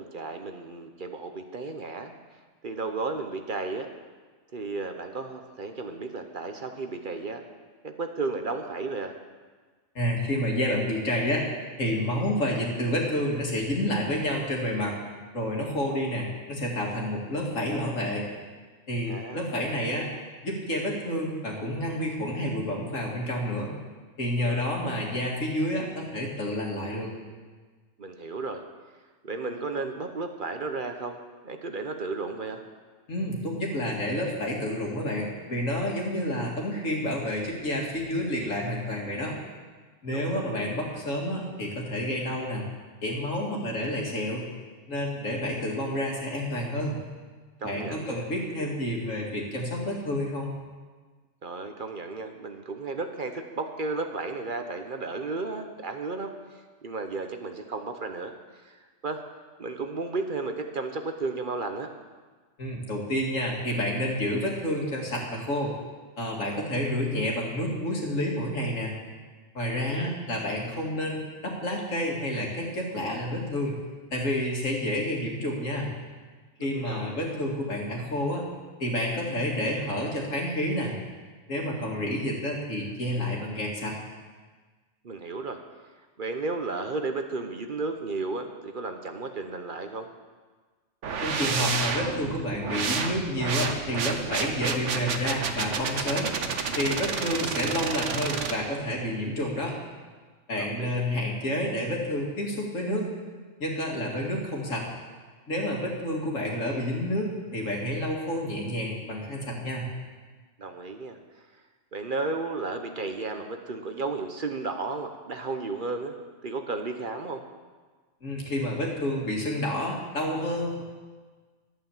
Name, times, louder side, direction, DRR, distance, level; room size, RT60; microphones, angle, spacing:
voice 1, 0.0-2.1 2.6-3.9 4.5-7.4 7.8-9.1 19.1-19.5 24.4-24.7 28.0-28.6 29.2-31.2 31.4-32.6 40.1-40.5 47.6-48.2 51.4-56.3 56.8-59.2 59.6-61.9 69.9-70.1 76.6-77.2 85.0-85.6 86.2-90.1 100.6-101.1 110.6-111.5 111.9-116.1 116.4-117.4, right 3 dB, 45° right, 6 dB, 0.9 m, -33 dB
voice 2, 9.9-14.9 15.3-18.3 18.9-20.1 20.4-23.7 24.2-27.1 33.1-39.4 40.0-42.6 43.0-44.4 44.9-47.0 47.6-50.5 62.6-65.7 66.2-68.9 69.5-73.7 74.1-75.9 76.6-78.4 78.8-80.9 81.5-83.9 91.2-96.3 96.8-99.7 100.5-103.1 103.6-104.8 105.5-109.9 118.2-120.9, left 1 dB, 85° left, -1 dB, 2.6 m, -29 dB
sound 1, 91.0-98.5, right 5 dB, 70° right, 1.2 m, -30 dB
11.5 x 9.0 x 7.2 m, 1.4 s
omnidirectional pair, 1.3 m